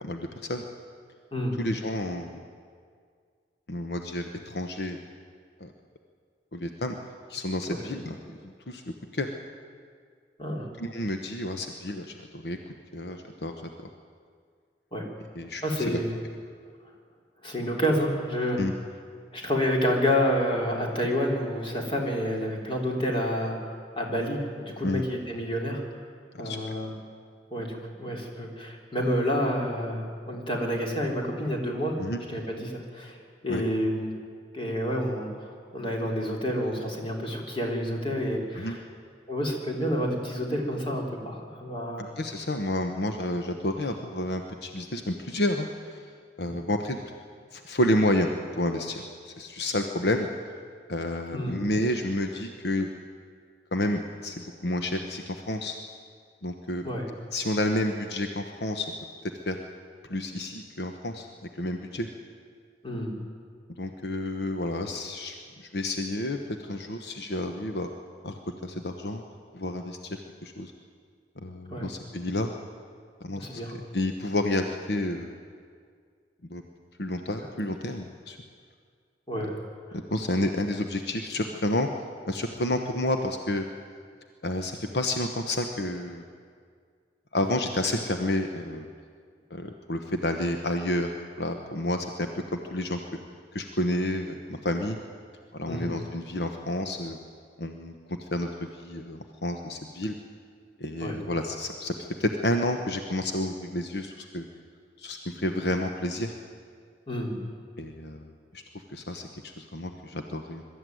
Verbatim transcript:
pas mal de personnes. Tous les Mmh. gens on va dire étrangers, heu, au Vietnam, qui sont dans cette ville, OK. ben, ils ont tous le coup de cœur. Tout Ah. le monde me dit: «Ouais, cette ville, j'ai adoré, coup de cœur, j'adore, j'adore». Ouais. Et et je suis Ah assez d'accord avec eux. c'est c'est une occasion, hein. Je Mmh. je travaillais avec un gars, heu, à Taïwan où sa femme, elle elle avait plein d'hôtels à à Bali. Du coup, le mec, Mmh. il était millionnaire. Ah super. Heu, ouais, du coup, ouais, c'est peu même, heu, là, on était à Madagascar avec ma copine il y a deux mois, Mmh mh. je t'avais pas dit ça Ouais. et mmh et ouais, on on allait dans des hôtels où on se renseignait un peu sur qui avait les hôtels et Mmh mh. ouais, ça peut être bien d'avoir des petits hôtels comme ça un peu par bah Après c'est ça, moi moi j'a j'adorerais avoir, heu, un petit business, même plusieurs, hein. Heu, bon après, f faut les moyens pour investir. C'est juste ça le problème. Heu, Mmh. mais je me dis que, quand même, c'est beaucoup moins cher ici qu'en France. Donc heu, Ouais. si on a le même budget qu'en France, on peut peut-être faire plus ici qu'en France, avec le même budget. Mmh. Donc heu, voilà, s j je vais essayer, peut-être un jour si j'y arrive à à récolter assez d'argent, pouvoir investir quelque chose, heu, dans Ouais. ces pays-là. Vraiment Ah, ce c'est bien. serait et pouvoir y habiter, heu bah, plus longtem plus long terme, bien sûr. Ouais. Honnêtement, c'est un des un des objectifs surprenants. Bah, surprenant pour moi parce que, heu, ça fait pas si longtemps que ça que avant j'étais assez fermé, heu heu, pour le fait d'aller ailleurs. Voilà, pour moi, c'était un peu comme tous les gens que que je connais, heu, ma famille. Voilà, on est dans Mmh. une ville en France, heu, on compte faire notre vie, heu, en France, dans cette ville et Ouais. voilà, ça ça ça fait peut-être un an que j'ai commencé à ouvrir les yeux sur ce que sur ce qui me ferait vraiment plaisir. Mmh. Et heu, je trouve que ça, c'est quelque chose vraiment que j'adorerais.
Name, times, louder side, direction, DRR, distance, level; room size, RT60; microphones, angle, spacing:
voice 1, 0.0-0.6 1.6-2.4 3.7-5.0 5.6-5.7 6.5-7.0 7.3-8.8 9.1-9.3 10.8-12.6 12.9-13.7 15.3-15.9 18.6-18.7 24.8-25.0 26.4-26.6 32.0-32.2 33.5-33.6 38.6-38.8 42.0-46.0 46.4-47.0 47.5-50.3 50.9-52.9 53.7-55.8 56.4-56.8 57.3-58.9 59.5-59.6 60.1-61.3 61.6-62.1 63.8-67.9 68.2-69.2 69.5-70.7 71.4-72.5 73.2-75.3 76.5-76.6 77.0-78.4 79.9-81.9 82.3-83.6 84.4-86.2 87.3-88.9 89.5-91.1 91.4-93.0 93.5-95.0 95.5-97.2 97.6-100.1 100.8-104.4 105.0-106.3 107.8-108.6 108.9-110.6, left 1 dB, 65° left, 5 dB, 1.0 m, -30 dB
voice 2, 15.6-16.1 17.4-18.6 19.3-23.6 24.0-25.8 26.4-26.9 27.5-32.0 32.3-33.2 33.4-34.1 34.5-38.8 39.3-42.1 51.3-51.6 56.8-57.1 62.8-63.1 71.7-71.9 73.4-73.8 79.3-79.6 95.7-95.9 101.0-101.2 107.1-107.3, equal, 30° left, 0 dB, 3.4 m, -29 dB
22.5 x 13.0 x 9.3 m, 2.1 s
head